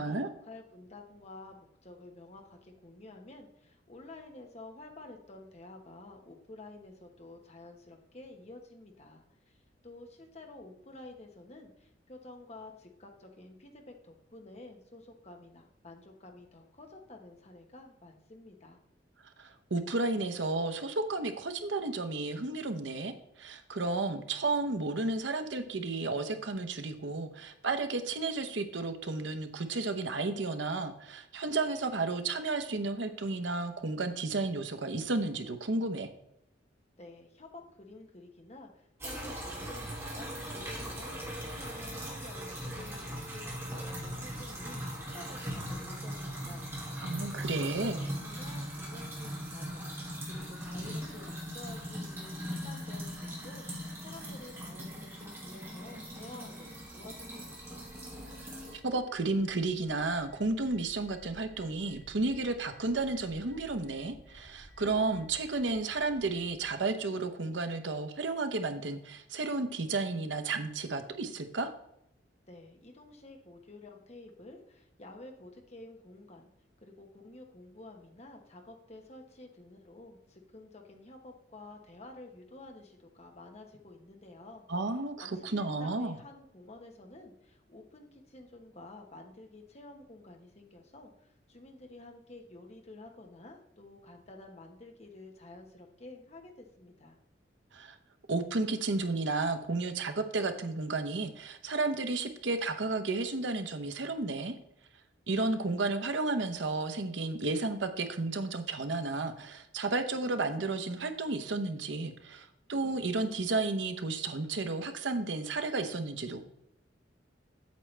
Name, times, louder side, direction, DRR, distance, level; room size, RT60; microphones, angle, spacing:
voice 1, 0.0-18.8 37.0-57.7 72.5-76.5 76.8-84.6 85.2-97.2, left 2 dB, 35° left, 3 dB, 1.2 m, -51 dB
voice 2, 19.4-36.1 47.0-48.0 58.5-71.7 84.7-86.2 97.7-98.0 98.3-104.6 105.3-116.4, right 3 dB, 80° right, 8 dB, 0.9 m, -32 dB
sound 1, 39.0-58.8, equal, 15° right, 2.6 m, -40 dB
sound 2, 56.6-66.7, equal, 60° right, 2.1 m, -56 dB
8.3 x 7.6 x 3.3 m, 0.81 s
head